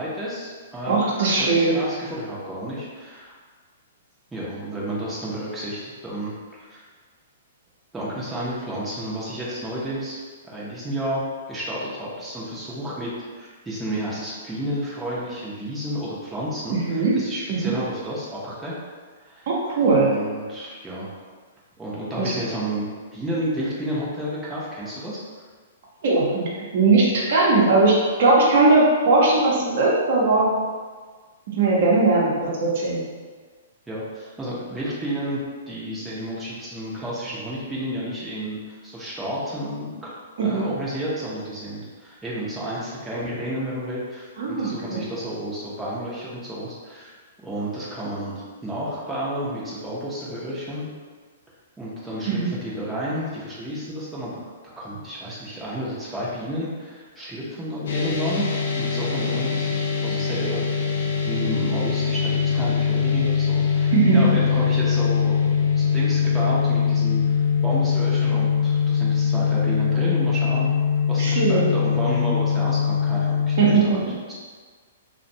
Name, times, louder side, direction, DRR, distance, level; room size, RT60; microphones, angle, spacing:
voice 1, 0.0-3.3 4.3-6.8 7.9-10.2 10.5-18.8 19.2-19.5 19.8-21.1 21.8-25.2 33.9-35.4 35.7-40.1 40.4-47.1 47.4-50.9 51.8-54.4 54.8-60.7 61.3-67.4 67.6-70.7 71.1-74.1, right 1 dB, 10° right, -7 dB, 0.6 m, -31 dB
voice 2, 0.9-1.7 16.7-17.1 17.5-17.7 19.5-20.1 22.2-22.4 26.0-30.5 31.6-33.0 40.4-40.7 44.4-45.0 52.3-52.5 63.9-64.2 71.2-71.7 73.6-74.0, right 3 dB, 60° right, -5 dB, 0.7 m, -19 dB
sound 1, 57.9-73.8, left 6 dB, 65° left, 0.4 m, -22 dB
2.5 x 2.1 x 2.6 m, 1.5 s
hypercardioid pair, 120°, 0 cm